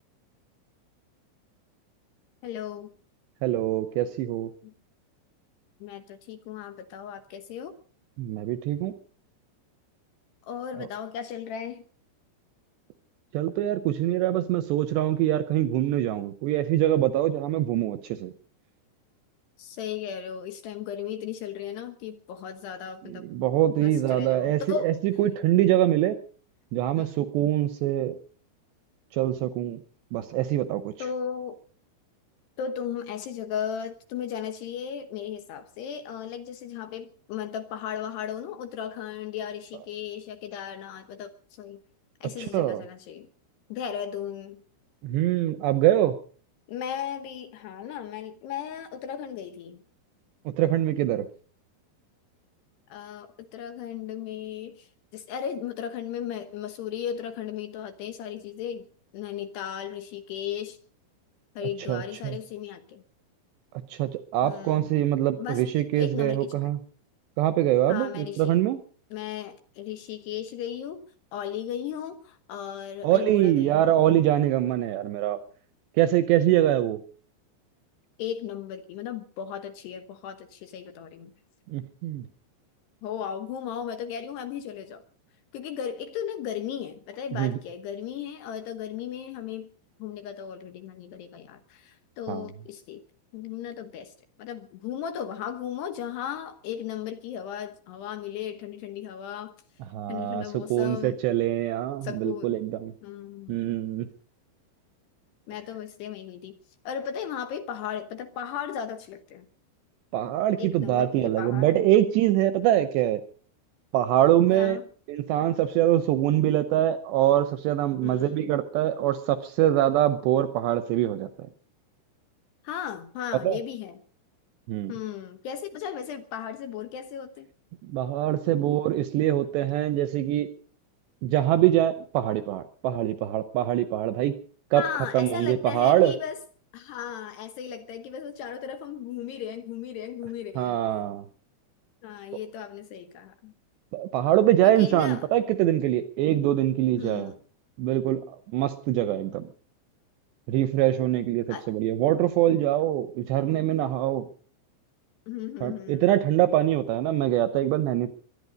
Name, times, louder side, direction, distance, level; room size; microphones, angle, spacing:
voice 1, 2.4-2.9 4.6-4.7 5.8-7.7 10.5-11.8 19.6-23.3 23.8-24.9 27.0-27.1 31.0-31.6 32.6-41.3 41.6-41.8 42.2-43.3 43.7-44.6 46.7-49.8 52.9-58.9 59.1-60.8 61.6-63.0 64.4-64.9 65.4-65.6 66.0-66.5 67.9-68.6 69.1-74.0 78.2-81.3 83.0-85.0 85.5-89.7 90.0-93.0 93.3-94.1 94.4-99.5 100.1-101.2 102.0-102.6 103.0-103.8 105.5-106.6 106.8-109.5 110.6-111.9 114.5-114.9 118.0-118.5 122.6-124.0 124.9-127.5 134.7-136.4 136.7-140.8 142.0-143.5 144.6-145.3 146.9-147.3 151.5-151.7 155.3-156.1, left 9 dB, 70° left, 2.8 m, -36 dB
voice 2, 3.4-4.5 8.2-8.9 13.3-18.3 23.0-26.2 26.7-28.2 29.1-29.8 30.1-30.9 42.4-42.8 45.0-46.2 50.5-51.3 61.9-62.4 63.9-66.8 67.4-68.8 73.0-75.4 76.0-77.0 81.7-82.3 87.3-87.6 92.3-92.5 99.9-102.9 103.5-104.1 110.1-113.2 113.9-114.8 115.1-121.3 123.4-123.6 124.7-124.9 127.8-130.5 131.2-134.3 134.7-134.8 135.1-136.1 140.6-141.2 143.9-147.3 147.8-149.5 150.5-154.3 155.6-158.1, right 13 dB, 75° right, 2.7 m, -24 dB
23.0 x 11.5 x 5.2 m
omnidirectional pair, 5.8 m